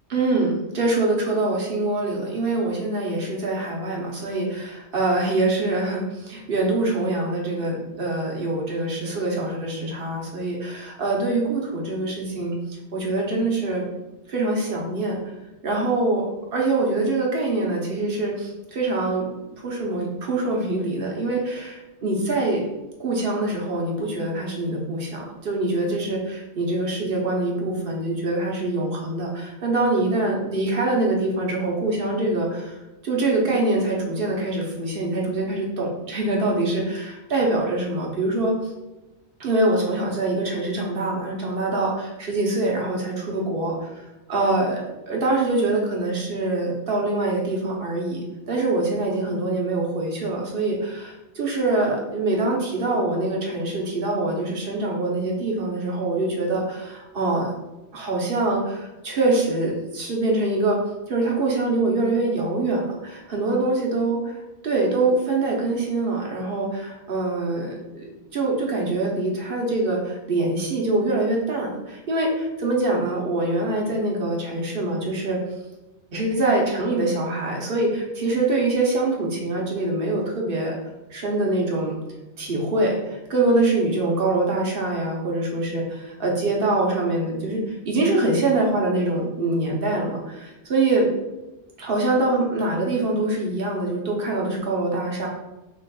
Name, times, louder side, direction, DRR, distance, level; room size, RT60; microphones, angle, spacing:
voice 1, 0.1-13.9 14.3-15.2 15.6-16.2 16.5-19.3 19.6-22.6 23.0-32.8 33.0-38.6 39.4-43.9 44.3-57.5 57.9-60.8 61.1-64.2 64.6-75.4 76.1-80.7 81.1-82.0 82.4-91.1 91.8-95.3, right 2 dB, 55° right, -2 dB, 1.2 m, -24 dB
6.2 x 3.1 x 2.4 m, 1.0 s
omnidirectional pair, 1.2 m